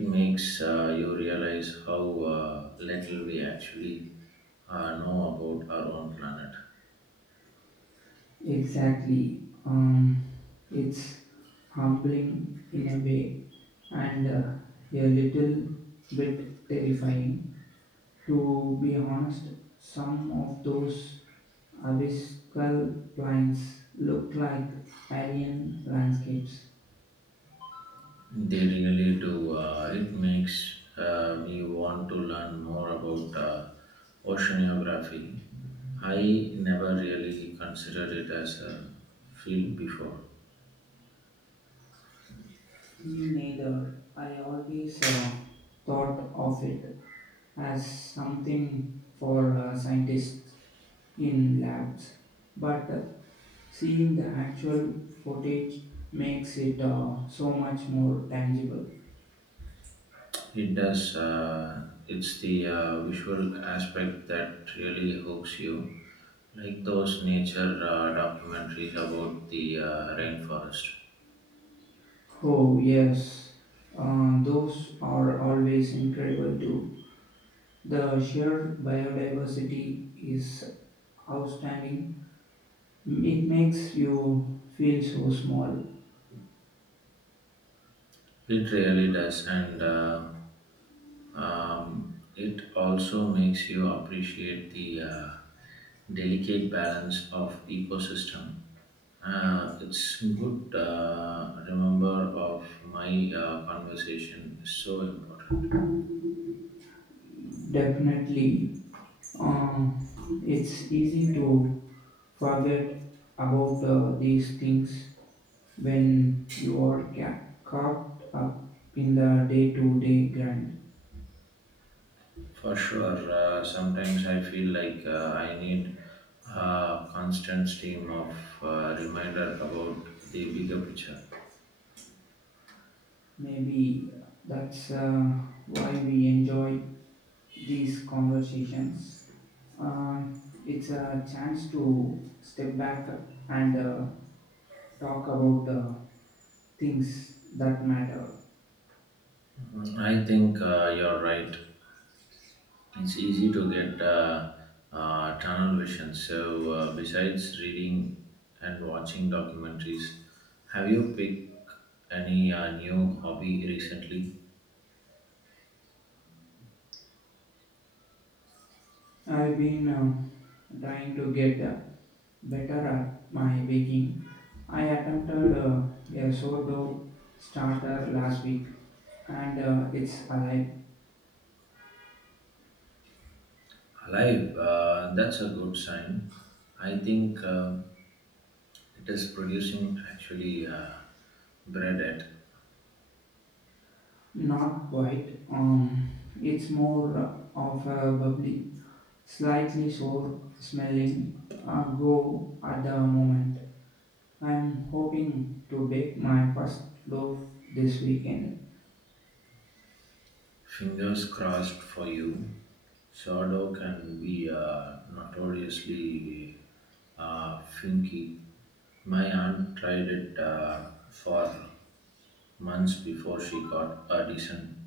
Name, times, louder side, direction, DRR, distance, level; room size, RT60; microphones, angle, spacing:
voice 1, 0.0-4.0 4.7-6.6 24.9-25.1 28.3-33.6 34.2-35.4 36.0-38.9 39.4-40.2 45.0-45.3 47.1-47.2 60.1-60.2 60.5-65.8 66.5-70.9 86.3-86.4 88.5-90.3 91.3-92.0 92.4-95.4 95.7-98.5 99.2-106.9 110.2-110.4 116.5-116.7 122.6-126.2 126.4-131.4 135.7-136.0 144.7-145.2 149.6-151.5 152.9-154.4 154.9-158.1 158.6-160.1 160.7-161.6 162.1-164.2 175.4-175.5 177.4-177.5 179.1-179.2 184.0-186.4 186.8-187.8 189.1-191.0 191.7-192.2 210.7-212.4 213.2-216.5 217.2-218.3 219.0-220.8 221.1-221.7 222.6-224.7, right 2 dB, 85° right, 2 dB, 1.1 m, -30 dB
voice 2, 8.4-9.4 9.6-10.3 10.7-11.4 11.7-12.4 12.7-13.3 13.9-14.6 14.9-15.7 16.1-16.4 16.7-17.5 18.3-19.4 19.8-21.1 21.7-24.7 25.1-26.6 27.5-28.3 28.5-28.6 35.5-36.1 43.0-45.3 45.9-46.8 47.6-48.9 49.2-50.3 51.2-52.1 52.6-53.0 53.7-55.0 55.2-55.8 56.1-58.8 71.7-71.8 72.3-73.5 73.9-77.0 77.8-80.7 81.3-82.1 83.0-85.8 91.0-91.4 107.2-108.7 109.3-110.1 110.4-111.7 112.4-112.9 113.4-115.0 115.8-117.3 117.6-118.5 118.9-120.7 133.4-134.1 134.4-136.8 137.5-139.2 139.8-140.3 140.7-144.1 145.0-146.0 146.8-148.3 169.3-170.3 170.7-171.7 172.4-175.8 176.1-177.0 177.5-178.6 179.3-180.6 181.7-182.1 194.3-199.0 199.3-200.3 200.6-201.3 201.6-203.5 204.4-206.7 207.0-208.5 223.5-224.1, right 1 dB, 40° left, -12 dB, 1.9 m, -28 dB
6.5 x 2.7 x 2.9 m, 0.70 s
head